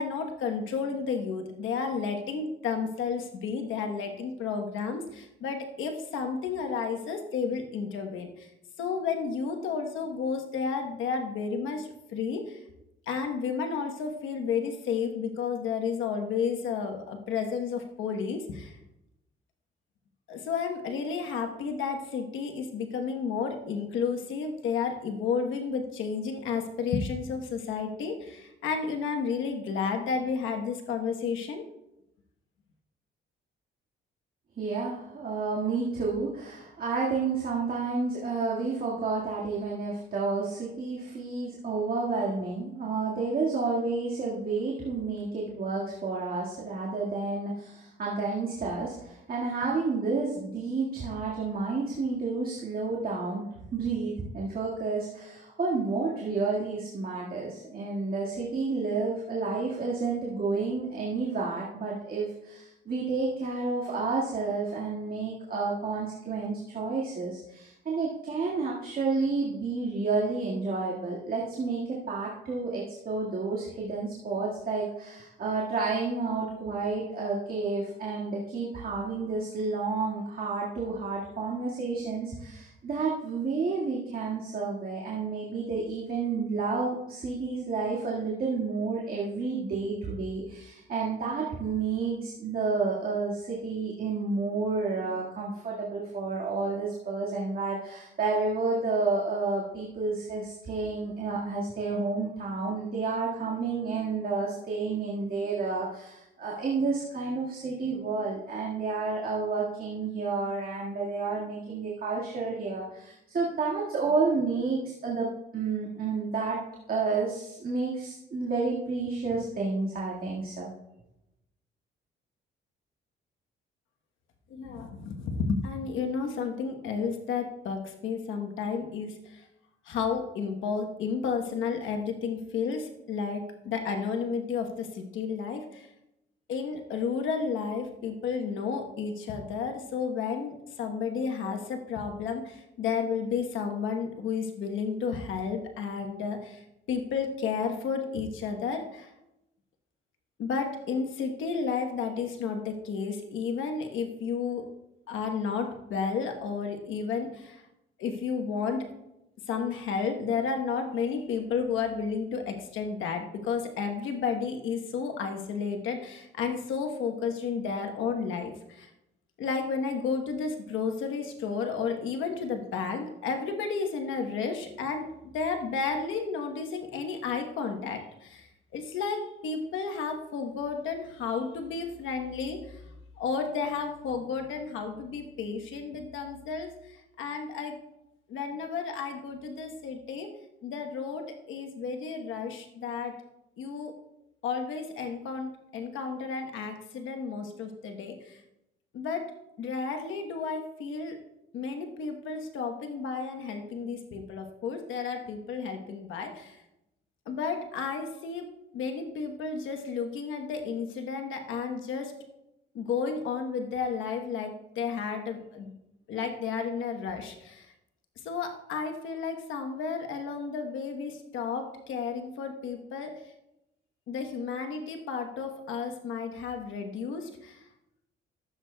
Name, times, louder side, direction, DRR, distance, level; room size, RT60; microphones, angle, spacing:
voice 1, 0.0-8.5 8.8-12.6 13.1-18.8 20.3-31.6 124.5-129.4 129.9-135.9 136.5-146.6 146.9-149.1 150.4-154.7 155.1-157.6 158.0-158.9 159.5-168.9 169.4-175.1 175.3-178.5 178.7-182.8 183.2-187.8 188.3-190.3 190.6-193.1 193.6-193.9 194.4-198.4 198.9-199.3 199.6-201.2 201.5-206.6 207.3-212.1 212.7-215.7 216.1-217.7 218.2-223.1 224.1-227.6, left 5 dB, 80° left, 3 dB, 1.1 m, -32 dB
voice 2, 34.6-53.4 53.7-115.3 115.5-116.6 116.9-120.7, right 4 dB, 50° right, -4 dB, 1.8 m, -30 dB
15.0 x 7.9 x 2.3 m, 0.87 s
cardioid pair, 90°, 20 cm